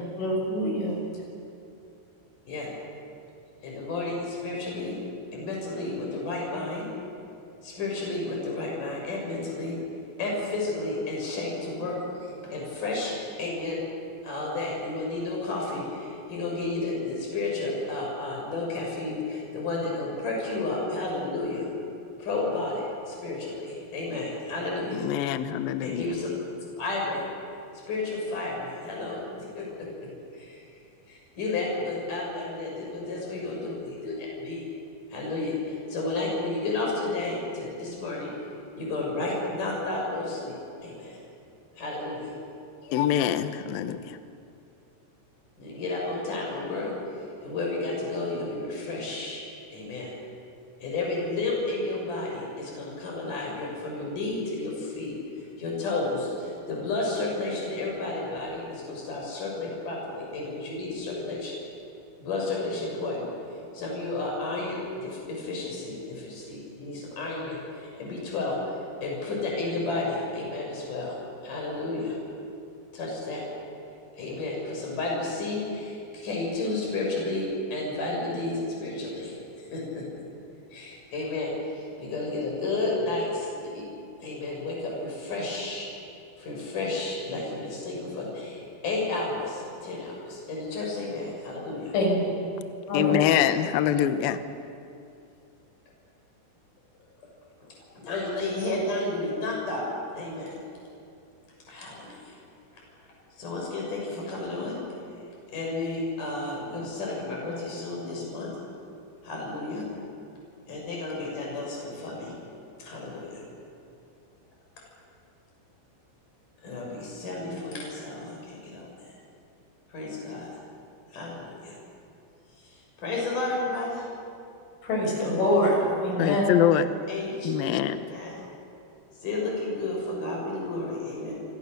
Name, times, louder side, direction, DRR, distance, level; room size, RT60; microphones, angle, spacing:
voice 1, 0.2-0.9 91.9-92.2 92.9-93.2 124.8-126.4, left 1 dB, 70° left, -1 dB, 8.7 m, -25 dB
voice 2, 3.6-5.0 5.3-6.9 7.6-9.8 10.2-13.8 14.2-21.7 22.2-25.1 25.8-26.3 26.8-27.3 27.9-29.2 29.6-30.6 31.1-34.6 35.1-38.3 38.8-41.2 41.8-42.3 45.6-46.9 47.4-49.4 49.7-50.1 50.8-61.6 62.2-63.3 63.7-71.2 71.4-72.2 72.9-73.5 74.2-80.1 80.7-83.9 84.2-85.9 86.4-91.9 97.9-99.9 100.1-100.6 101.7-102.4 102.7-102.8 103.4-104.8 105.5-108.5 109.2-109.9 110.7-112.3 112.8-113.4 116.6-119.2 119.9-120.5 121.1-121.8 122.6-124.1 126.1-126.4 127.1-127.5 128.1-128.3 129.2-131.3, left 2 dB, 40° left, -2 dB, 7.8 m, -32 dB
voice 3, 24.9-26.1 42.8-44.2 92.9-94.4 126.2-126.9 127.4-128.0, left 10 dB, 85° left, 10 dB, 2.0 m, -24 dB
29.5 x 27.5 x 6.7 m, 2.6 s
omnidirectional pair, 5.9 m